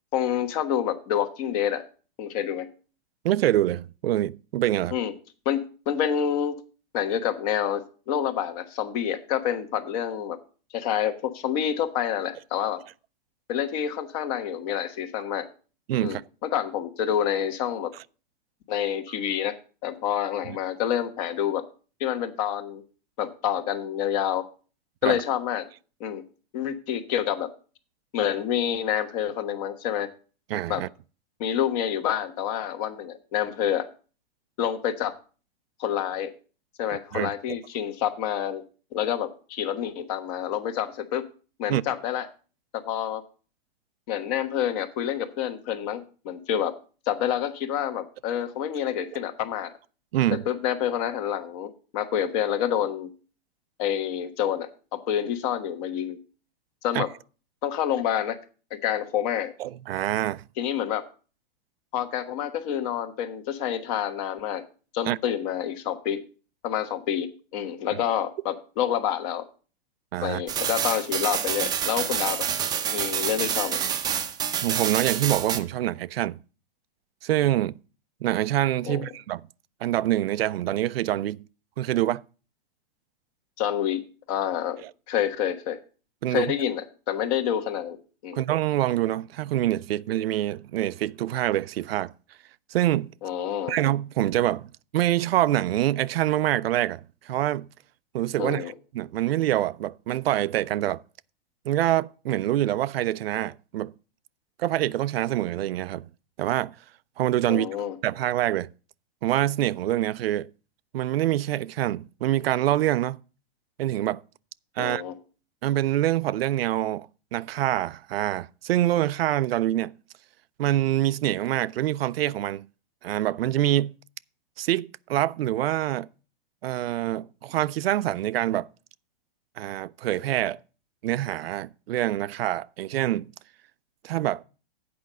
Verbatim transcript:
คงชอบดูแบบ The Walking Dead อ่ะคุณเคยดูไหมไม่เคยดูเลยพวกนี้มันเป็นไงล่ะอืมมันมันเป็นหนังเกี่ยวกับแนวโรคระบาดนะซอมบี้อ่ะก็เป็นพล็อตเรื่องแบบคล้ายๆพวกซอมบี้ทั่วไปนั่นแหละแต่ว่าแบบเป็นเรื่องที่ค่อนข้างดังอยู่มีหลายซีซั่นมากอืมอืมครับเมื่อก่อนผมจะดูในช่องแบบในทีวีนะแต่พอหลังๆมาก็เริ่มหาดูแบบที่มันเป็นตอนแบบต่อกันยาวๆคก็รับเลยชอบมากอืมมันเกี่ยวกับแบบเหมือนมีนายอำเภอคนหนึ่งมั้งใช่ไหมอ่าแบบอ่ามีลูกเมียอยู่บ้านแต่ว่าวันหนึ่งอะนายอำเภออะลงไปจับคนร้ายใช่ไหมคนร้ายอ่าที่ชิงทรัพย์มาแล้วก็แบบขี่รถหนีตามมาลงไปจับเสร็จปุ๊บเหมือนอืมจับได้แหละแต่พอเหมือนนายอำเภอเนี่ยคุยเล่นกับเพื่อนเพลินมั้งเหมือนฟีลแบบจับได้แล้วก็คิดว่าแบบเออคงไม่มีอะไรเกิดขึ้นอะประมาทอะอืมเสร็จปุ๊บนายอำเภอคนนั้นหันหลังมาคุยกับเพื่อนแล้วก็โดนไอ้โจรอะเอาปืนที่ซ่อนอยู่มายิงจนแบบอ่าต้องเข้าโรงพยาบาลนะอาการโคม่า อ่าทีนี้เหมือนแบบพออาการโคม่าก็คือนอนเป็นเจ้าชายนิทานนานมากจนอ่าตื่นมาอีกสองปีประมาณสองปีอืมแล้วก็แบบโรคระบาดแล้วอะไรอย่างเงี้ยอ่าแล้วก็ต้องเอาชีวิตรอดไปเรื่อยแล้วคุณดาวแบบมีเรื่องที่ชอบไหมของผมเนาะอย่างที่บอกว่าผมชอบหนังแอคชั่นซึ่งหนังแอคชั่นโอ้ที่เป็นแบบอันดับหนึ่งในใจผมตอนนี้ก็คือจอห์นวิกคุณเคยดูปะจอห์นวิกอ่าเคยเคยเคยเคคุณดูยได้ยินอ่ะแต่ไม่ได้ดูขนาดนั้นอืมคุณต้องลองดูเนาะถ้าคุณมี Netflix มันจะมี Netflix ทุกภาคเลยสี่ภาคซึ่งอ๋อแรกเนาะผมจะแบบไม่ชอบหนังแอคชั่นมากๆตอนแรกอ่ะเพราะว่าผมรู้สึกอืว่าหนังมน่ะมันไม่เรียวอ่ะแบบมันต่อยเตะกันแต่แบบมันก็เหมือนรู้อยู่แล้วว่าใครจะชนะแบบก็พระเอกก็ต้องชนะเสมออะไรอย่างเงี้ยครับแต่ว่าพอมาดูจอห์นวิกอืมแต่ภาคแรกเลยผมว่าเสน่ห์ของเรื่องเนี้ยคือมันไม่ได้มีแค่แอคชั่นมันมีการเล่าเรื่องเนาะเป็นถึงแบบอ่า อืมมันเป็นเรื่องพล็อตเรื่องแนวนักฆ่าอ่าซึ่งโลกนักฆ่าในจอห์นวิกเนี่ยมันมีเสน่ห์มากๆและมีความเท่ของมันอ่าแบบมันจะมีซิกลับหรือว่าเอ่อความคิดสร้างสรรค์ในการแบบอ่าเผยแพร่เนื้อหาเรื่องนักฆ่าอย่างเช่นถ้าแบบ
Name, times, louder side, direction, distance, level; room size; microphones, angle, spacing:
voice 1, 0.1-1.8 2.2-2.7 4.9-5.1 5.4-6.6 6.9-10.4 10.7-12.8 13.5-15.5 16.0-16.2 16.4-17.9 18.7-19.6 19.8-21.6 22.0-22.8 23.2-24.5 25.0-25.7 26.0-26.2 26.5-27.5 28.1-30.1 30.7-30.8 31.4-33.9 34.6-35.1 35.8-36.3 36.8-38.6 38.9-41.2 41.6-42.3 42.7-43.2 44.1-46.7 47.1-49.7 50.4-53.1 53.8-56.2 56.8-57.1 57.6-58.4 58.7-59.5 60.6-61.0 61.9-64.6 64.9-66.2 66.6-69.4 70.2-72.5 72.9-73.8 78.8-79.0 83.6-84.0 84.3-85.8 86.3-88.0 88.2-88.4 93.2-93.7 98.4-98.7 107.5-108.0 114.8-115.1, left 10 dB, 40° left, 1.2 m, -28 dB
voice 2, 3.2-5.0 15.9-16.2 20.5-20.6 25.0-25.2 30.5-30.9 37.1-37.3 41.7-41.8 50.1-50.4 56.9-57.0 59.6-60.4 65.1-65.2 70.1-70.4 74.6-76.4 77.2-77.8 78.2-79.4 79.8-81.4 81.8-82.2 84.8-84.9 86.2-86.5 88.3-92.1 92.7-93.1 93.7-94.7 94.9-97.7 98.1-101.0 101.7-103.9 104.6-106.1 106.4-106.8 107.2-107.7 108.0-108.7 109.2-110.5 110.9-113.2 113.8-114.2 114.8-115.0 115.6-119.9 120.6-122.7 123.0-123.9 124.6-126.1 126.6-128.7 129.6-130.6 131.0-133.3 134.0-134.4, right 13 dB, 85° right, 0.5 m, -25 dB
sound 1, 70.5-75.6, right 8 dB, 15° right, 0.6 m, -27 dB
8.5 x 5.1 x 7.3 m
hypercardioid pair, 145°, 29 cm